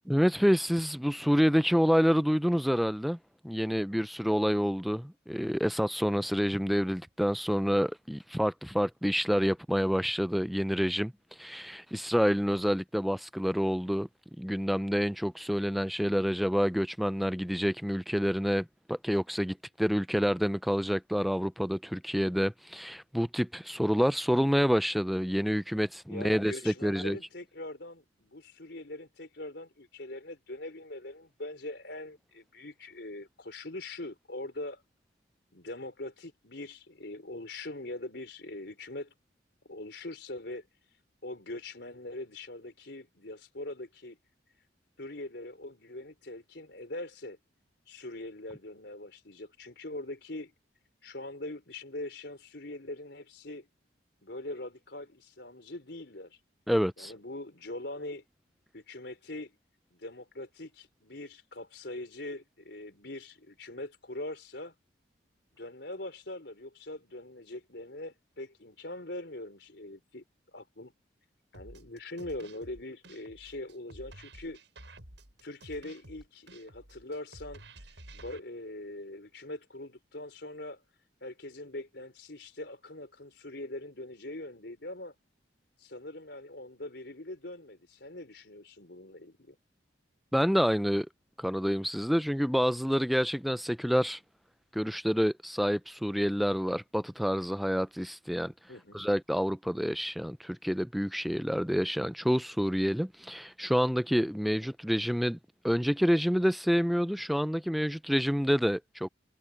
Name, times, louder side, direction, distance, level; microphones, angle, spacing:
voice 1, 0.1-3.2 3.4-11.1 11.4-14.1 14.4-27.2 56.7-57.1 90.3-91.1 91.4-94.2 94.7-98.5 98.9-105.4 105.6-109.1, equal, ahead, 0.4 m, -28 dB
voice 2, 26.1-34.8 35.5-39.1 39.6-40.7 41.2-44.2 45.0-47.4 47.9-50.5 51.0-53.7 54.2-56.4 57.0-58.2 58.7-59.5 59.9-64.7 65.5-70.2 70.5-70.9 71.5-74.6 75.4-77.6 78.1-80.8 81.2-85.1 85.8-89.6 98.7-99.0, left 2 dB, 65° left, 4.5 m, -42 dB
sound 1, 71.5-78.4, right 1 dB, 75° right, 6.7 m, -51 dB
head